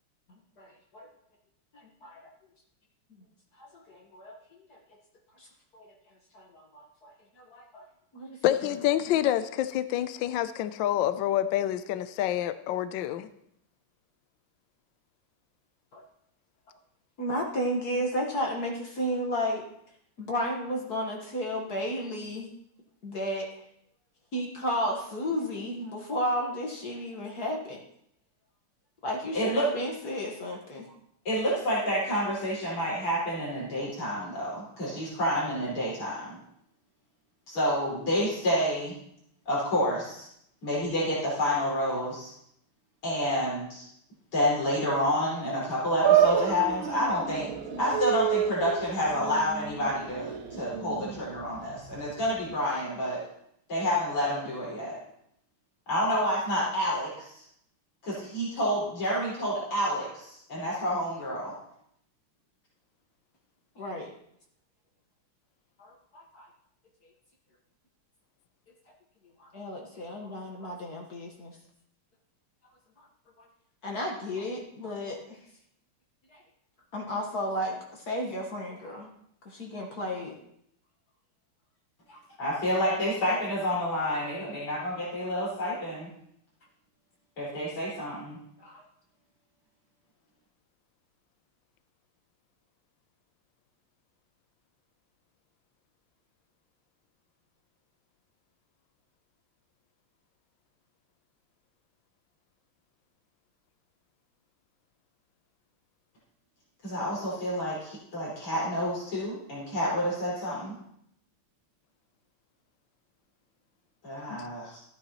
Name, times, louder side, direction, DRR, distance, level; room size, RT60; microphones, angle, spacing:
voice 1, 3.6-4.4 4.7-4.8 5.4-5.5 5.7-5.9 6.3-7.8 8.1-8.4 15.9-16.0 17.2-19.6 20.2-22.5 23.0-23.5 24.3-27.8 29.0-30.9 63.8-64.1 65.8-66.5 69.4-71.5 73.0-73.1 73.4-73.5 73.8-75.4 76.3-76.4 76.9-79.1 79.4-80.4 82.1-82.2 88.6-88.8, equal, 50° left, 0 dB, 1.7 m, -33 dB
voice 2, 8.4-13.3, left 12 dB, 75° left, 12 dB, 1.2 m, -27 dB
voice 3, 29.3-29.7 31.3-36.4 37.5-38.9 39.5-40.3 40.6-42.3 43.0-43.8 44.3-47.5 47.8-53.2 53.7-55.0 55.9-57.4 58.0-61.5 82.4-86.1 87.4-88.4 106.8-110.7 114.0-114.8, equal, 90° left, -7 dB, 5.8 m, -29 dB
sound 1, 46.0-52.5, right 10 dB, 65° right, 1.7 m, -29 dB
14.0 x 9.7 x 3.0 m, 0.73 s
omnidirectional pair, 2.4 m